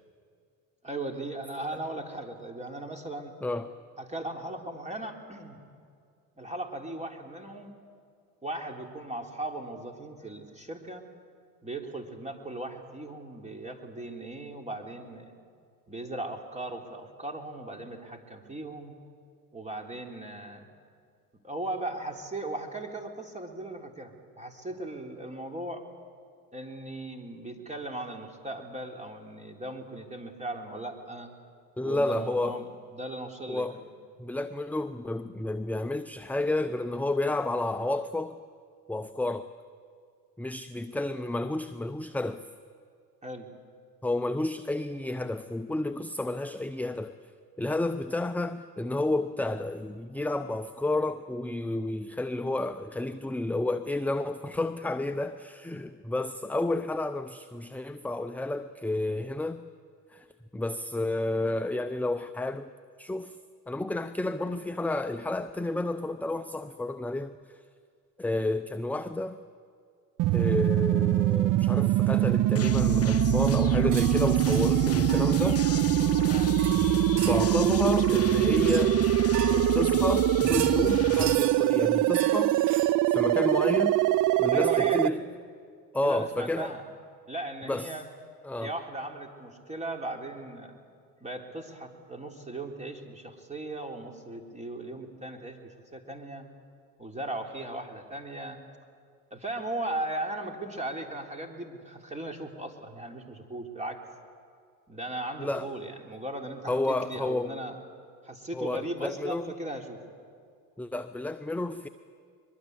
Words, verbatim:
ايوه دي انا انا اقول لك حاجه. طيب يعني انا مثلا اه. هتكلم عن حلقه معينه. الحلقه دي واحد منهم، واحد بيكون مع اصحابه الموظفين في ال- في الشركه، بيدخل في دماغ كل واحد فيهم، بياخد دي ان ايه، وبعدين بيزرع افكاره في افكارهم، وبعدين بيتحكم فيهم، وبعدين آه، هو بقى حسيت وحكى لي كذا قصه، بس دي اللي فاكرها. فحسيت ال- الموضوع اني بيتكلم عن المستقبل، او ان ده ممكن يتم فعلا ولا لا. لا وان لا، هو الموضوع ده اللي نوصل لي هو يعني. بلاك ميرور ما ما بيعملش حاجة غير إن هو بيلعب على عواطفك وأفكارك. مش بيتكلم، ملهوش ملهوش هدف. حلو. هو ملهوش أي هدف، وكل قصة ملهاش أي هدف. الهدف بتاعها إن هو بتاع ده يلعب بأفكارك وي- ويخلي اللي هو يخليك تقول اللي هو إيه اللي أنا اتفرجت عليه ده. بس أول حلقة أنا مش مش هينفع أقولها لك آه، هنا. بس آه، يعني لو حابب شوف، انا ممكن احكي لك برضو في حلقه، الحلقه التانيه بقى انا اتفرجت على واحد صاحبي اتفرجنا عليها. آه، كان واحده آه، مش عارف قتلت تقريبا اطفال او حاجه زي كده وصورتهم والكلام ده. فعقابها ان هي تصحى كل يوم حد- يعني تصحى في مكان معين والناس ايوه هي تبتدي. دي. دي اللي انا اه فكان. سمعتها. لا ان بس. هي هي اه. واحده عملت مشكله، بعدين بقت تصحى نص اليوم تعيش بشخصيه، ونص بت- اليوم التاني تعيش بشخصيه تانية، وزرعوا فيها واحده تانية. فاهم؟ هو يعني انا ما اكدبش عليك، انا الحاجات دي هتخليني اشوف اصلا يعني، مش ما اشوفوش بالعكس. ده انا عندي لا، فضول يعني، مجرد ان انت هو حكيت لي او ان هو انا حسيته هو غريب بلاك اصلا، ميرور. فكده هشوف. لا، بلاك ميرور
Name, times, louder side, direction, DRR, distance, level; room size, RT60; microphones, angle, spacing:
voice 1, 0.8-3.3 4.0-5.6 6.4-7.7 8.4-11.1 11.6-15.3 15.9-19.0 19.5-20.7 21.4-25.8 26.5-31.3 31.8-33.7 43.2-43.5 76.2-76.6 84.5-85.2 86.0-86.8 87.3-88.1 88.6-90.8 91.2-96.5 97.0-98.6 99.3-104.0 104.9-107.8 108.2-110.0, right 1 dB, 15° right, 3 dB, 3.7 m, -38 dB
voice 2, 31.8-32.6 33.5-33.8 34.2-38.4 38.9-39.5 40.4-42.4 44.0-47.1 47.6-59.6 60.1-60.3 60.5-62.7 63.0-63.4 63.7-67.6 68.2-69.4 70.3-75.6 77.2-79.0 79.5-82.6 83.1-84.0 84.4-85.2 85.9-86.7 87.7-88.0 88.4-88.7 105.4-105.7 106.7-107.5 108.5-109.5 110.8-111.9, left 2 dB, 5° left, 10 dB, 0.6 m, -31 dB
sound 1, 70.2-85.1, right 16 dB, 45° right, 0.5 m, -23 dB
sound 2, 72.5-81.4, left 9 dB, 30° left, 0.9 m, -33 dB
sound 3, 73.4-82.9, right 11 dB, 60° right, 1.5 m, -41 dB
23.0 x 22.5 x 8.2 m, 2.2 s
hypercardioid pair, 70°, 48 cm